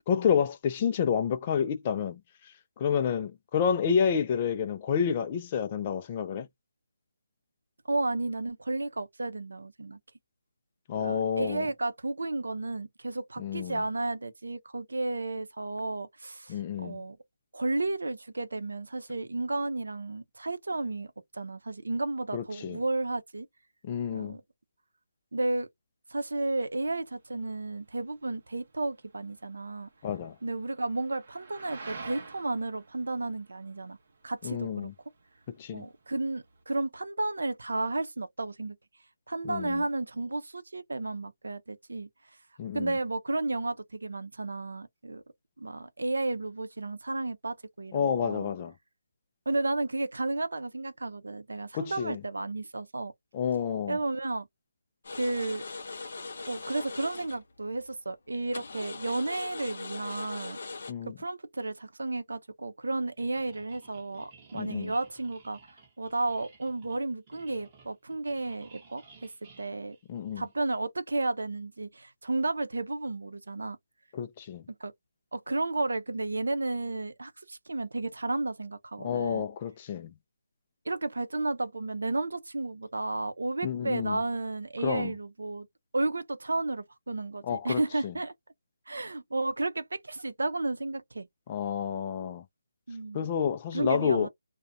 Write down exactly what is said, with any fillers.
겉으로 봤을 때 신체도 완벽하게 있다면 그러면은 그런 에이아이들에게는 권리가 있어야 된다고 생각을 해? 어, 아니, 나는 권리가 없어야 된다고 생각해. 그러니까 어, 에이아이가 도구인 거는 계속 바뀌지 음, 않아야 되지. 거기에서 음, 음, 어, 권리를 주게 되면 사실 인간이랑 차이점이 없잖아. 사실 인간보다 더 그렇지. 우월하지. 음, 어, 근데 사실 에이아이 자체는 대부분 데이터 기반이잖아. 맞아. 근데 우리가 뭔가를 판단할 때 데이터만으로 판단하는 게 아니잖아. 가치도 음, 그렇고. 그치. 어, 그, 그런 판단을 다 할 순 없다고 생각해. 판단을 음, 하는 정보 수집에만 맡겨야 되지. 음, 음. 근데 뭐 그런 영화도 되게 많잖아. 그, 막 에이아이 로봇이랑 사랑에 빠지고 이런 어, 맞아, 거. 맞아. 근데 나는 그게 가능하다고 생각하거든. 내가 상담할 그치. 때 많이 써서. 어, 해보면 그 어, 그래서 그런 생각도 했었어. 이렇게 연애를 위한 그 음, 프롬프트를 작성해가지고 그런 에이아이를 해서 음, 만약에 음, 여자친구가 어, 나 어, 머리 묶은 게 예뻐, 푼 게 예뻐? 했을 때 음, 음. 답변을 어떻게 해야 되는지 정답을 대부분 모르잖아. 그렇지. 그러니까 어, 그런 거를 근데 얘네는 학습시키면 되게 잘한다 생각하거든. 어, 그렇지. 이렇게 발전하다 보면 내 남자친구보다 음, 오백 배 음, 음. 나은 에이아이 그럼. 로봇 얼굴도 차원으로 바꾸는 거지. 어, 그렇지. 어, 그렇게 뺏길 수 있다고는 생각해. 어, 음, 그래서 사실 모르겠네. 어, 나도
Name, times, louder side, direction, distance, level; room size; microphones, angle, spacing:
voice 1, 0.1-2.2 2.8-6.5 10.9-11.7 13.4-13.8 16.5-17.0 22.3-22.8 23.8-24.4 30.0-30.4 34.4-34.9 35.6-35.9 39.4-39.8 42.6-42.9 47.9-48.7 51.7-52.2 53.3-54.0 60.9-61.1 64.5-64.9 70.1-70.4 74.1-74.6 79.0-80.1 83.6-84.2 84.8-85.1 87.4-88.1 91.5-92.4 93.1-94.3, left 7 dB, 20° left, 0.3 m, -29 dB
voice 2, 7.9-10.0 11.0-17.2 17.5-23.5 24.1-24.4 25.3-25.7 26.1-29.9 30.4-34.0 34.2-34.9 35.7-38.8 39.3-42.1 42.7-45.2 45.6-48.5 49.5-53.1 53.9-54.5 55.1-55.6 56.5-60.6 61.0-65.6 66.0-69.3 69.6-70.0 70.4-73.8 74.8-74.9 75.3-79.5 80.9-85.7 85.9-88.3 88.9-91.3 92.9-93.3 93.7-94.3, right 2 dB, 90° right, 0.6 m, -32 dB
sound 1, 26.7-36.6, right 3 dB, 45° right, 0.8 m, -50 dB
sound 2, 55.0-57.4 58.5-60.9, left 3 dB, 50° left, 0.7 m, -40 dB
sound 3, 63.2-70.6, right 4 dB, 15° right, 1.0 m, -57 dB
2.4 x 2.1 x 2.6 m
hypercardioid pair, 170°, 0 cm